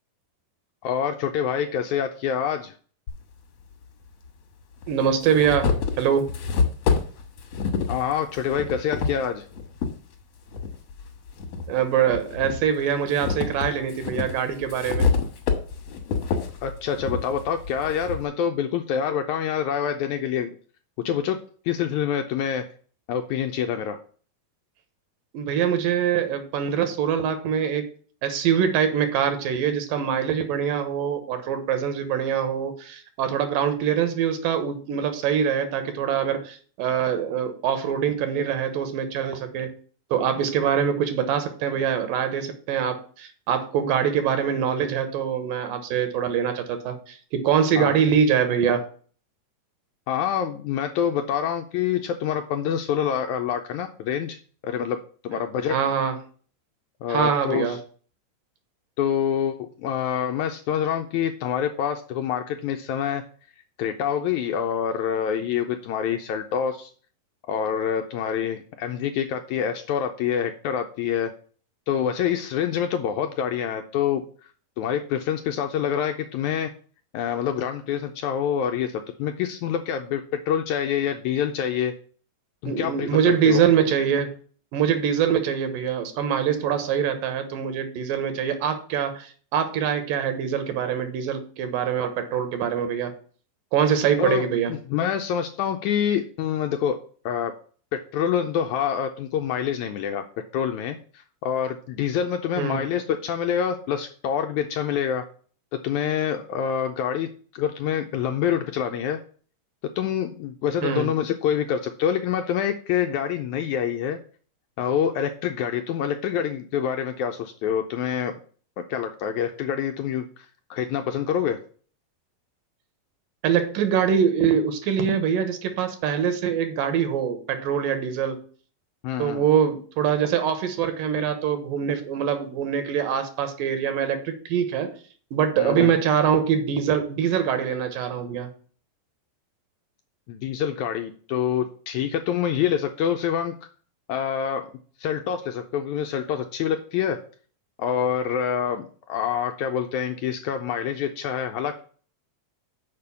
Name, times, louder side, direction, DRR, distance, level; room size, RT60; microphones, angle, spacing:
voice 1, 0.8-2.7 7.9-9.5 16.6-20.6 21.1-21.4 21.7-22.6 23.1-24.0 47.8-48.0 50.1-54.4 54.6-55.0 55.2-55.7 57.0-57.8 59.0-63.2 63.8-66.9 67.5-71.3 71.9-74.2 74.8-76.7 77.1-81.9 82.6-83.6 94.2-97.0 97.3-97.5 97.9-100.2 100.5-105.2 105.8-109.2 110.0-114.2 114.8-118.3 118.9-121.6 129.0-129.4 135.6-136.0 140.3-143.5 144.1-144.6 145.0-147.2 147.8-151.8, left 8 dB, 80° left, 6 dB, 1.7 m, -26 dB
sound 1, 3.1-3.2 4.2-4.3 4.8-10.0 10.5-11.7 12.1-18.3, left 5 dB, 55° left, 2.2 m, -27 dB
voice 2, 4.9-5.7 6.0-6.3 11.7-15.1 25.3-27.9 28.2-39.7 40.1-48.8 55.7-56.2 57.1-57.8 82.6-84.3 84.7-93.1 93.7-94.7 102.6-102.8 110.8-111.1 123.4-128.4 129.2-134.9 135.3-138.5, right 8 dB, 85° right, 8 dB, 2.8 m, -24 dB
6.7 x 5.2 x 7.0 m, 0.43 s
omnidirectional pair, 3.9 m